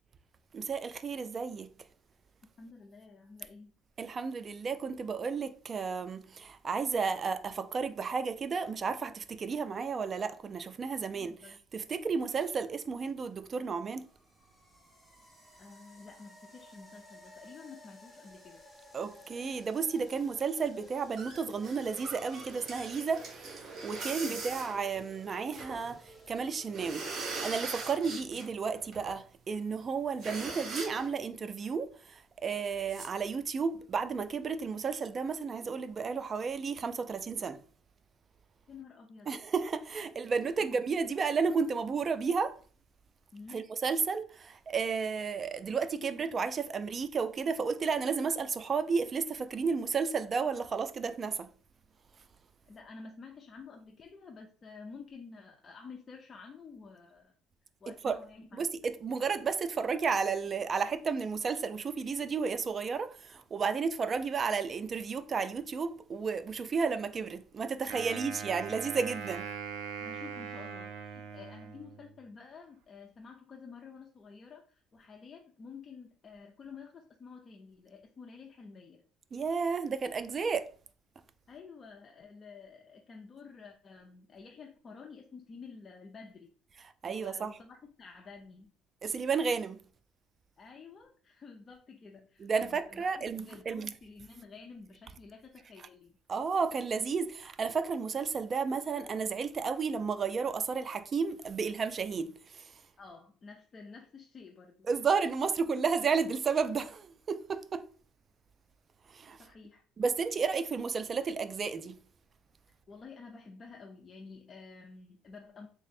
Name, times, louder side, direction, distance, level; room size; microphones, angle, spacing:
voice 1, 0.5-1.7 4.0-11.3 11.7-14.1 18.9-37.6 39.3-42.6 43.5-51.5 58.0-58.2 58.6-69.5 79.3-80.7 87.0-87.5 89.0-89.8 92.4-93.9 96.3-102.7 104.9-107.9 109.1-109.4 110.0-112.0, right 5 dB, 35° right, 0.3 m, -32 dB
voice 2, 2.6-3.7 11.1-11.6 15.6-18.6 24.2-24.4 28.3-28.4 38.7-39.3 40.6-40.8 43.3-43.6 52.7-57.3 57.8-58.7 68.1-68.4 70.0-79.0 81.5-86.5 87.0-88.7 90.6-96.2 103.0-104.9 109.4-109.8 112.9-115.7, left 4 dB, 35° left, 0.4 m, -50 dB
sound 1, 13.2-27.9, equal, ahead, 1.1 m, -55 dB
sound 2, 21.2-25.9 26.3-26.4 26.7-28.5 28.8-29.1 29.5-29.6 29.8-29.9 30.2-31.1 32.9-33.1, right 3 dB, 50° right, 0.9 m, -41 dB
Wind instrument woodwind instrument, 67.9-72.2, right 6 dB, 85° right, 0.5 m, -41 dB
3.5 x 2.0 x 4.1 m
cardioid pair, 105°, 0 cm